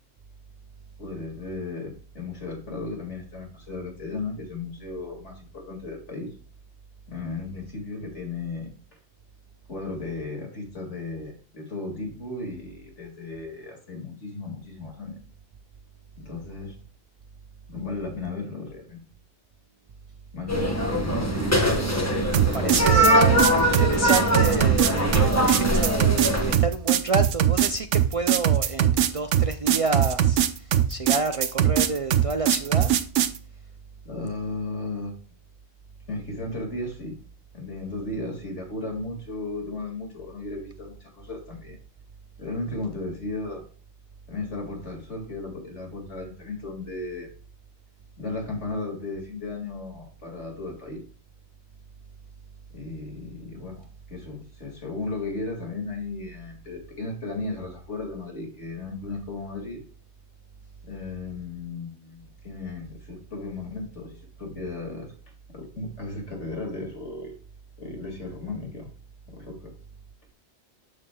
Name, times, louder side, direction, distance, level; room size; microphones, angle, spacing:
voice 1, 1.0-6.3 7.1-8.7 9.7-15.2 16.2-16.7 17.7-19.0 20.3-21.5 22.0-22.8 34.0-35.1 36.1-37.2 37.5-41.8 42.4-43.6 44.3-47.3 48.2-51.0 52.7-59.8 60.8-65.1 65.5-67.3 67.8-68.9 69.3-69.7, left 3 dB, 80° left, 2.4 m, -35 dB
sound 1, 20.5-26.6, equal, 15° left, 1.4 m, -22 dB
sound 2, 22.3-33.4, right 10 dB, 85° right, 1.0 m, -21 dB
voice 2, 22.5-32.9, right 3 dB, 55° right, 0.3 m, -29 dB
13.0 x 4.7 x 2.2 m
omnidirectional pair, 1.2 m